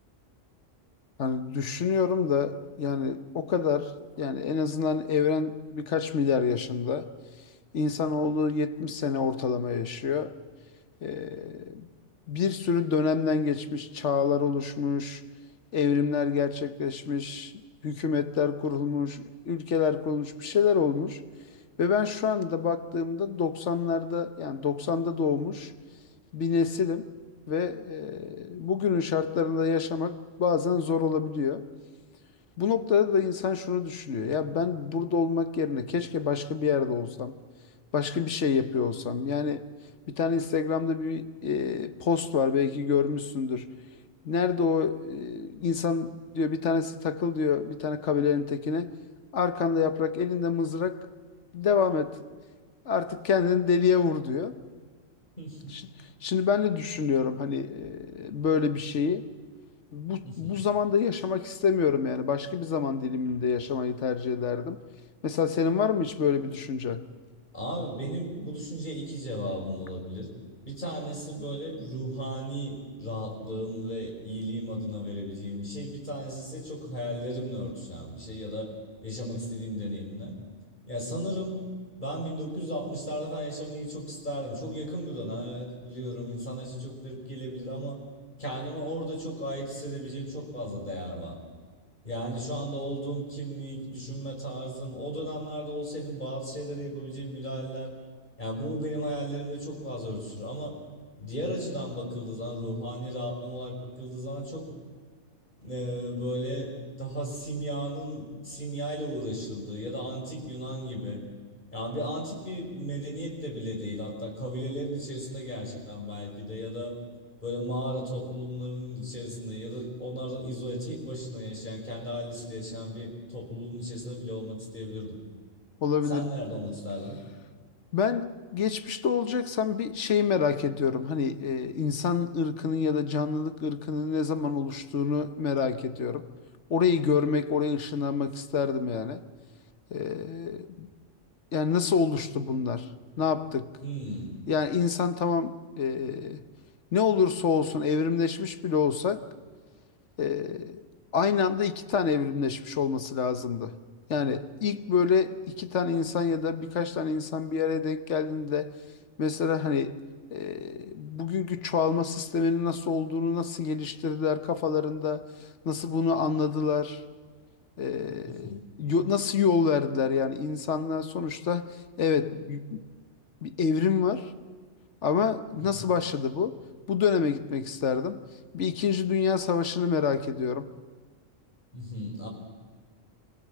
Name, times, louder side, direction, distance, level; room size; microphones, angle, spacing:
voice 1, 1.2-7.1 7.7-10.3 11.0-11.8 12.3-15.2 15.7-17.5 17.8-21.2 21.8-25.7 26.3-27.1 27.5-31.7 32.6-37.4 37.9-39.7 40.1-43.7 44.2-49.0 49.3-51.0 51.5-52.2 52.8-54.6 55.7-55.8 56.2-59.3 59.9-64.8 65.2-67.1 125.8-126.3 127.9-136.3 136.7-139.2 139.9-140.9 141.5-142.9 143.2-143.7 144.5-146.4 146.9-149.2 150.2-150.8 151.1-153.8 154.1-158.7 159.2-160.0 160.3-167.0 167.8-172.9 173.4-174.3 175.0-176.6 176.9-178.2 178.5-180.7, left 6 dB, 60° left, 1.2 m, -27 dB
voice 2, 60.2-60.6 67.5-70.3 70.6-78.7 79.0-80.4 80.9-81.7 82.0-88.0 88.4-91.4 92.0-97.9 98.4-100.7 101.2-104.6 105.6-106.7 107.0-111.2 111.7-116.9 117.4-125.2 126.1-127.2 143.8-144.4 168.2-168.6 175.6-175.9 181.7-182.3, equal, 35° left, 5.7 m, -35 dB
26.5 x 16.5 x 7.5 m
omnidirectional pair, 1.4 m